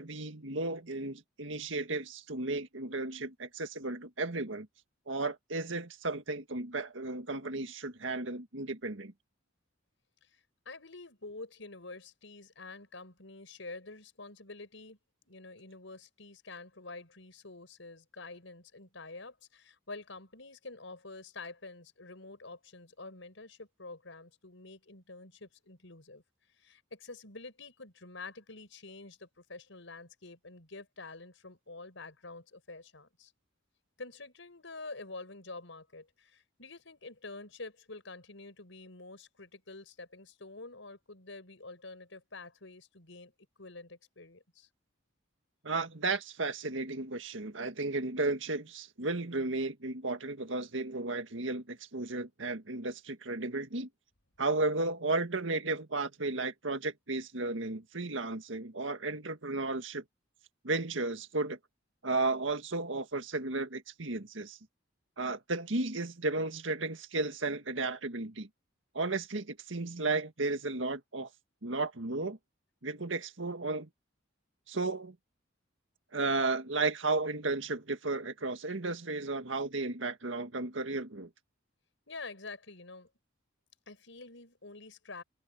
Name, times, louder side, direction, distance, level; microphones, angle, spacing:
voice 1, 0.0-4.7 5.1-9.1 45.6-53.9 54.4-60.0 60.6-61.6 62.0-64.6 65.2-68.5 68.9-71.3 71.6-72.4 72.8-73.9 74.7-75.2 76.1-81.3, right 3 dB, 85° right, 1.8 m, -34 dB
voice 2, 10.2-15.0 15.2-26.2 26.6-33.3 34.0-43.3 43.6-44.7 82.1-83.1 83.9-85.2, left 3 dB, 85° left, 5.1 m, -48 dB
head